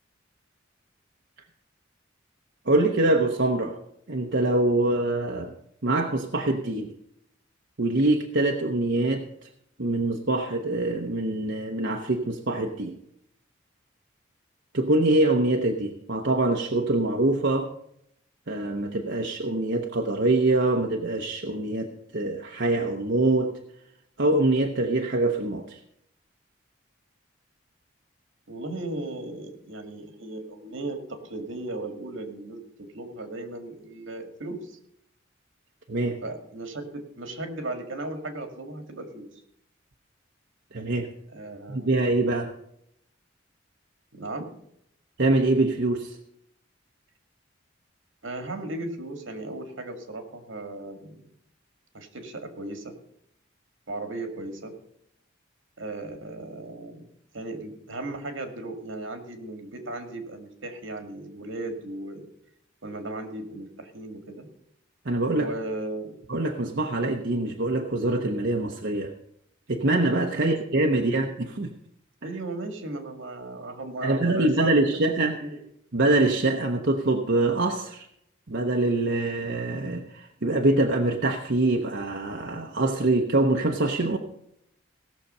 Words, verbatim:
قول لي كده يا ابو سمرة، انت لو آه، معاك مصباح الدين وليك ثلاث امنيات من مصباح آه، من آه، من عفريت مصباح الدين، تكون ايه امنياتك دي؟ مع طبعا الشروط المعروفة. آه، ما تبقاش امنيات قدرية، ما تبقاش امنيات آه، حياة او موت، او امنيات تغيير حاجة في الماضي. والله، يعني هي الأمنية التقليدية والأولى اللي الناس بتطلبها دايما الفلوس. تمام. فمش هكدب مش هكدب عليك، أنا أول حاجة هطلبها هتبقى الفلوس. تمام. بيها آه. ايه بقى؟ نعم. تعمل ايه بالفلوس؟ آه هعمل إيه بالفلوس؟ يعني أول حاجة بصراحة ه- هشتري شقة كويسة وعربية كويسة. آه يعني أهم حاجة دلوقتي، يعني عندي إن البيت عندي يبقى مرتاح، يعني الولاد و- والمدام عندي يبقوا مرتاحين وكده. انا بقول لك بقول لك مصباح علاء الدين، مش بقول لك وزارة المالية المصرية. اتمنى بقى، تخيل جامد يعني. ايوه ماشي، ما انا ما هم يعني ربنا بدل بدل يساعدك يا ستي. الشقة بدل الشقة ما تطلب قصر، بدل ال يبقى بيت ابقى مرتاح فيه، يبقى قصر يتكون من خمسة وعشرين أوضة.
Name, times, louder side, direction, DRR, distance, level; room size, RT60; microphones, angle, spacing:
voice 1, 2.7-3.8 4.1-5.5 5.8-6.9 7.8-9.2 9.8-12.9 14.7-17.7 18.5-23.6 24.2-25.8 35.9-36.2 40.7-41.1 41.7-42.5 45.2-46.2 65.1-65.5 66.3-69.1 69.7-71.7 74.0-75.3 75.9-78.1 78.5-84.2, right 2 dB, 60° right, 2 dB, 0.9 m, -24 dB
voice 2, 28.5-34.8 36.2-39.3 41.3-42.0 44.1-44.5 48.2-51.2 51.9-52.9 53.9-54.7 55.8-57.1 57.3-62.3 62.8-64.5 65.4-66.2 70.3-70.5 72.2-75.6, right 2 dB, 80° right, 6 dB, 1.9 m, -36 dB
17.5 x 6.5 x 5.5 m, 0.74 s
head